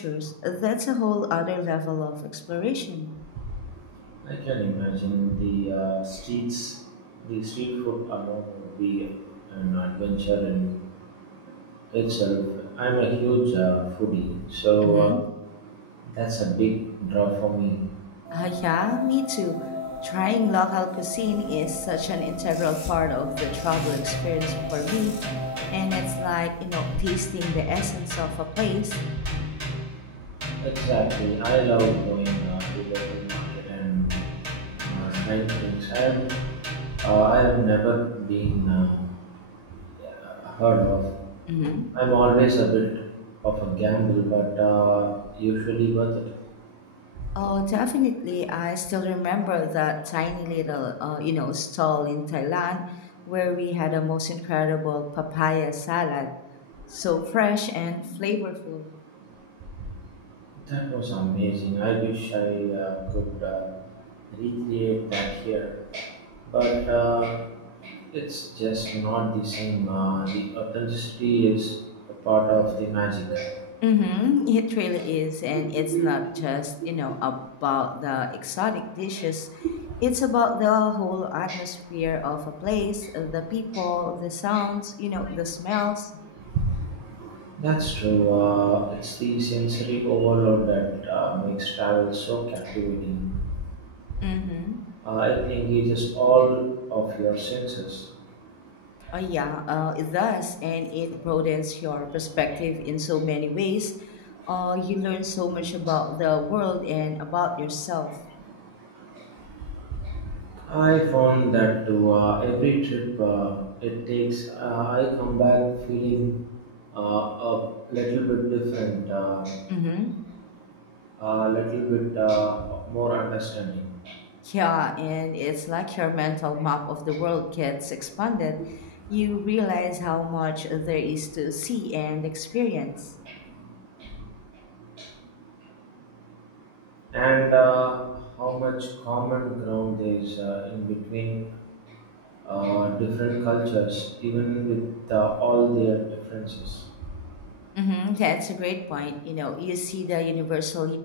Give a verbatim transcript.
That's a whole other level of exploration. I can imagine the uh, streets, the street food alone would be an adventure in itself. I'm a huge uh, foodie, so uh, Mm-hmm. that's a big draw for me. Uh, yeah, me too. Trying local cuisine is such an integral part of the travel experience for me. And it's like, you know, tasting the essence of a place. Exactly. I love going uh, to the market and uh, trying things. I have, uh, I have never been uh, heard of. Hmm. I'm always a bit of a gamble, but uh, usually worth it. Oh, definitely. I still remember that tiny little, uh, you know, stall in Thailand where we had a most incredible papaya salad. So fresh and flavorful. That was amazing. I wish I uh, could uh, recreate that here, but uh, it's just not the same. Uh, the authenticity is a part of the magic. Mm-hmm. It really is. And it's not just, you know, about the exotic dishes. It's about the whole atmosphere of a place, the people, the sounds, you know, the smells. That's true. Uh, it's the sensory overload that uh, makes travel so captivating. Mm-hmm. Uh, it engages all of your senses. Uh, yeah, uh, it does, and it broadens your perspective in so many ways. Uh, you learn so much about the world and about yourself. I found that to uh, every trip uh, it takes, uh, I come back feeling uh, a little bit different, uh, Mm-hmm. a little bit uh, more understanding. Yeah, and it's like your mental map of the world gets expanded. You realize how much there is to see and experience. And uh, how much common ground there is uh, in between uh, different cultures, even with uh, all their differences. Mm-hmm. That's a great point. You know, you see the universal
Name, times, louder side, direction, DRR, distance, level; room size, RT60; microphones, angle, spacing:
voice 1, 0.0-3.1 14.8-15.2 18.3-19.7 20.0-25.1 25.7-29.0 41.5-41.9 47.4-53.0 53.3-56.3 56.9-58.9 73.8-79.7 80.0-86.1 94.2-94.8 99.1-104.1 104.5-108.1 119.7-120.1 124.4-128.6 129.1-133.0 147.8-151.0, left 7 dB, 85° left, 7 dB, 2.9 m, -26 dB
voice 2, 4.3-6.7 7.3-9.0 9.5-10.7 11.9-12.4 12.8-14.3 14.5-15.1 16.2-16.7 17.0-17.7 30.6-33.4 33.7-34.1 34.9-36.2 37.0-39.0 40.0-40.3 40.6-41.0 42.0-42.8 43.6-45.1 45.4-46.1 60.7-63.7 64.4-65.7 65.9-66.0 66.5-67.4 68.1-71.7 72.3-73.6 75.5-75.6 75.9-76.1 83.7-83.8 85.7-85.8 87.6-93.2 95.1-96.6 96.9-98.0 105.9-106.0 110.7-113.6 113.8-115.6 115.9-116.3 117.0-117.6 117.9-119.5 121.2-122.6 122.9-123.7 124.1-124.2 137.1-138.0 138.4-138.7 139.1-141.4 142.5-144.8 145.1-146.0 146.3-146.8, right 5 dB, 90° right, -2 dB, 2.1 m, -24 dB
sound 1, 18.2-26.2, equal, 70° right, 4.3 m, -34 dB
sound 2, 21.1-27.0, left 4 dB, 55° left, 2.7 m, -43 dB
sound 3, 23.4-26.5 26.7-30.0 30.4-33.7 34.1-37.4, left 1 dB, 30° right, 2.0 m, -33 dB
8.2 x 3.3 x 4.4 m, 0.98 s
omnidirectional pair, 5.1 m